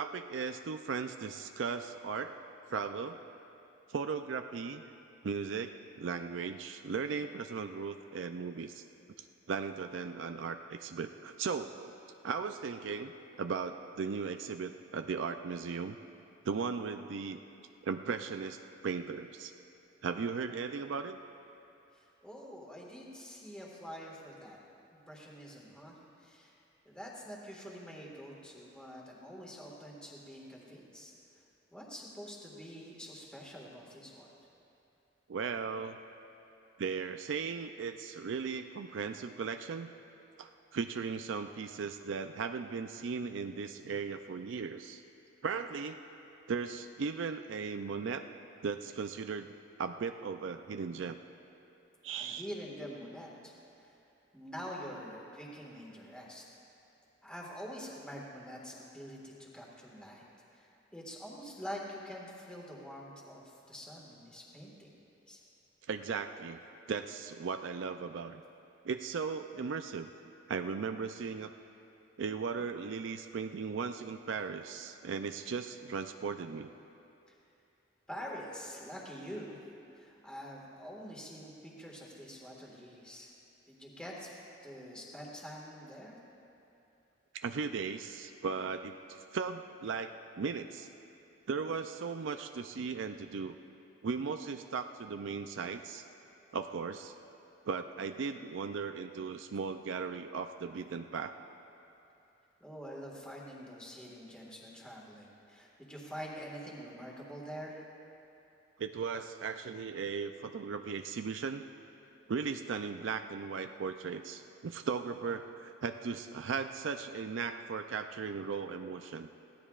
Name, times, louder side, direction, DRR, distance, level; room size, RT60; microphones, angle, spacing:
voice 1, 0.0-2.3 2.7-3.2 3.9-4.8 5.2-8.8 9.2-11.9 12.2-13.1 13.4-16.0 16.4-17.4 17.8-19.5 20.0-21.3 35.3-36.0 36.8-39.9 40.4-45.0 45.4-46.0 46.5-48.3 48.6-51.2 52.0-52.4 65.9-66.6 66.9-68.4 68.8-70.1 70.5-71.5 72.2-76.7 87.3-90.9 91.5-93.6 94.0-96.1 96.5-97.1 97.6-101.3 108.8-111.6 112.3-119.3, right 5 dB, 80° right, 7 dB, 0.4 m, -37 dB
voice 2, 21.9-24.6 24.9-26.5 26.8-31.1 31.7-34.3 52.0-54.0 54.3-56.4 57.2-60.2 60.5-65.0 65.3-65.4 78.1-79.6 79.9-83.3 83.7-84.3 84.6-86.2 102.6-107.8, equal, 5° left, -3 dB, 1.7 m, -46 dB
22.5 x 16.5 x 2.4 m, 2.8 s
head